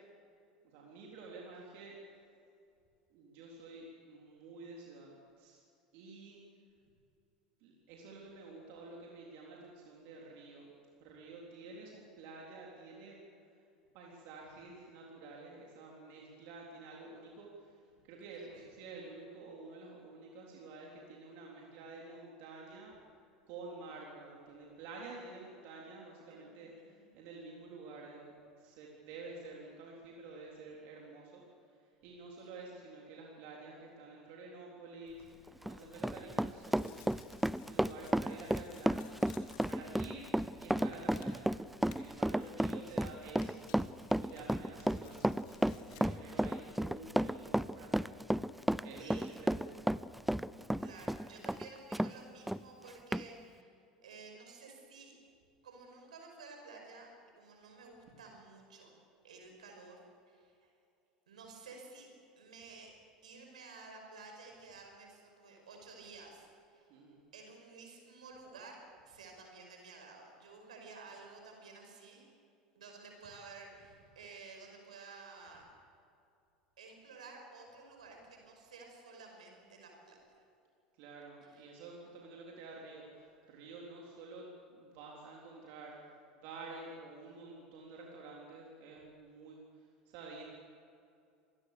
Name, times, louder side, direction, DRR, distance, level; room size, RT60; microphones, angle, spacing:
voice 1, 0.6-2.0 3.1-5.6 5.9-6.4 7.6-10.7 11.0-13.5 13.9-17.8 18.0-23.0 23.5-31.4 32.0-37.0 37.6-41.5 42.0-43.7 44.2-45.2 45.5-48.1 48.8-49.9 65.5-65.6 66.9-67.2 81.0-86.1 86.4-89.6 90.1-90.4, right 3 dB, 55° right, -2 dB, 3.8 m, -50 dB
voice 2, 26.8-27.1 32.4-32.7 42.0-43.0 46.3-46.5 49.0-49.3 50.8-53.7 54.0-55.1 55.6-57.1 57.4-58.9 59.2-60.0 60.3-60.7 61.3-62.1 62.4-62.9 63.2-66.5 66.7-66.9 67.3-72.3 72.8-75.7 76.8-80.4 81.4-81.6, right 4 dB, 75° right, 2 dB, 5.4 m, -53 dB
Tearing, 35.1-47.4, left 7 dB, 60° left, 3.2 m, -61 dB
Run, 35.5-52.1 52.5-52.6 53.1-53.2, right 1 dB, 5° right, 0.6 m, -33 dB
26.0 x 20.0 x 7.0 m, 2.5 s
figure-of-eight pair, 75°, 4 cm